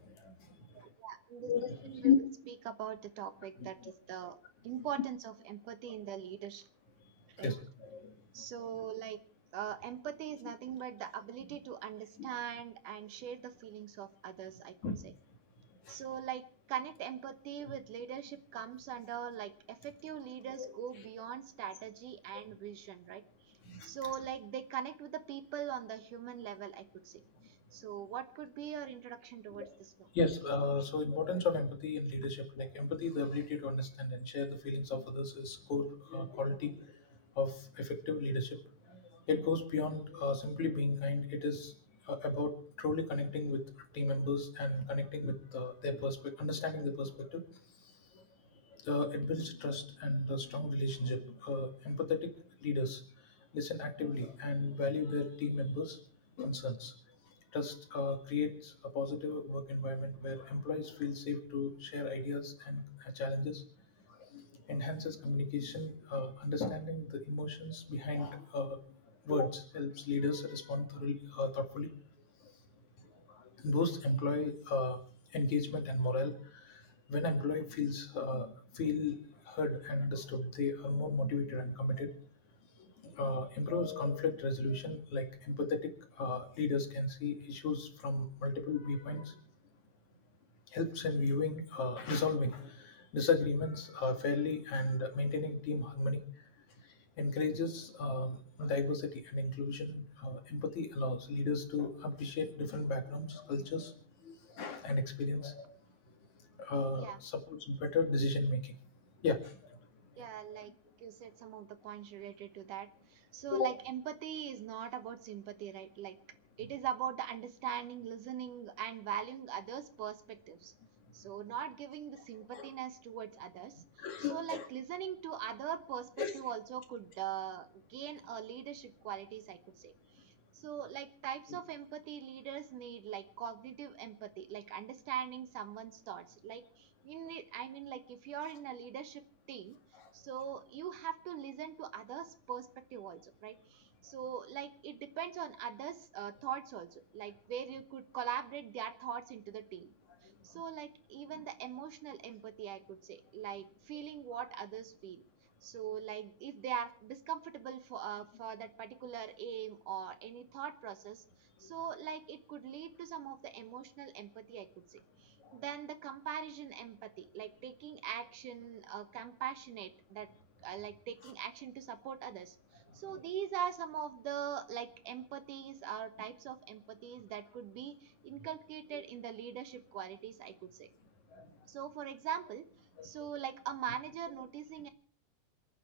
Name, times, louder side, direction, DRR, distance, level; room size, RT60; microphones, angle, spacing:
voice 1, 0.8-1.5 1.8-2.1 2.5-4.4 4.6-6.7 7.3-7.5 8.3-9.2 9.5-14.7 15.0-15.1 15.9-16.4 16.7-23.2 23.8-30.1 107.0-107.2 110.2-110.7 111.0-116.2 116.6-120.7 121.1-126.1 126.3-129.9 130.2-139.2 139.5-139.8 140.1-149.9 150.4-155.2 155.6-161.2 161.6-170.3 170.6-172.6 172.9-180.9 181.7-182.7 183.0-184.9, right 9 dB, 80° right, 11 dB, 2.8 m, -42 dB
voice 2, 1.5-2.2 3.6-3.7 7.4-8.1 14.8-15.0 15.9-16.0 17.7-17.8 20.6-20.7 23.7-23.8 29.6-29.7 30.2-36.8 37.4-37.5 37.8-38.5 39.3-41.7 42.1-42.5 42.8-43.6 43.9-47.4 48.9-52.3 52.6-53.0 53.5-56.0 56.4-56.9 57.5-62.8 63.2-63.6 64.7-68.8 69.3-71.9 73.6-75.0 75.3-76.3 77.1-79.2 79.5-82.1 83.2-85.9 86.2-89.3 90.7-92.7 93.1-96.2 97.2-103.9 104.3-105.6 106.6-108.6 109.2-109.4 113.5-113.7 122.5-122.7 124.0-124.7 126.2-126.3 181.3-181.4 183.0-183.1, left 3 dB, 65° left, 5 dB, 3.6 m, -34 dB
27.5 x 9.4 x 4.6 m, 0.43 s
omnidirectional pair, 3.6 m